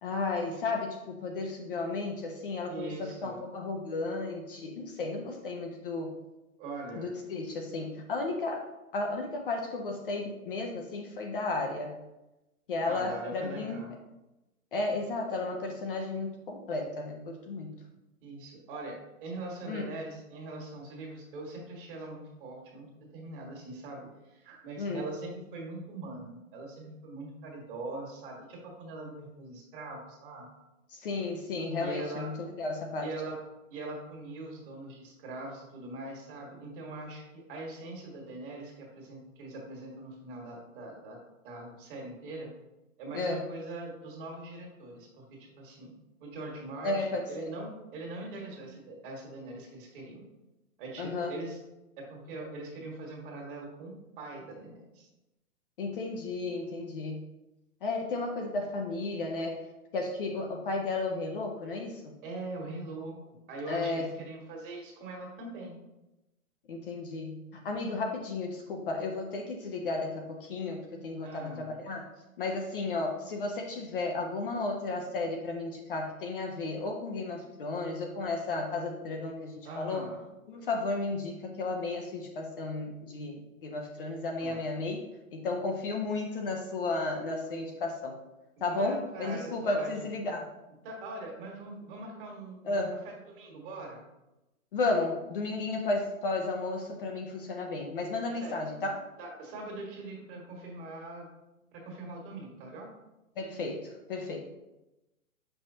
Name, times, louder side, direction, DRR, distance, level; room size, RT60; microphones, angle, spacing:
voice 1, 0.0-6.1 7.0-8.7 8.9-11.9 12.7-13.9 14.7-17.7 19.7-19.9 24.8-25.0 30.9-33.1 43.1-43.4 46.8-47.5 51.0-51.3 55.8-57.3 57.8-59.6 59.9-62.1 63.7-64.1 66.7-72.1 72.4-80.1 80.5-88.2 88.6-90.5 92.6-93.0 94.7-99.0 103.4-104.4, left 3 dB, 40° left, 2 dB, 0.8 m, -33 dB
voice 2, 2.7-3.4 6.6-7.2 12.8-13.9 18.2-30.5 31.8-32.3 33.0-33.4 33.7-41.2 41.4-42.5 43.0-45.9 46.2-50.2 50.8-51.6 52.0-55.1 62.2-63.2 63.5-65.8 71.2-71.8 79.6-80.2 84.4-84.6 88.7-90.1 90.8-92.9 93.3-94.0 98.3-98.6 99.2-101.3 101.7-102.9, right 2 dB, 35° right, 0 dB, 1.9 m, -42 dB
6.5 x 5.5 x 2.8 m, 0.98 s
hypercardioid pair, 150°, 44 cm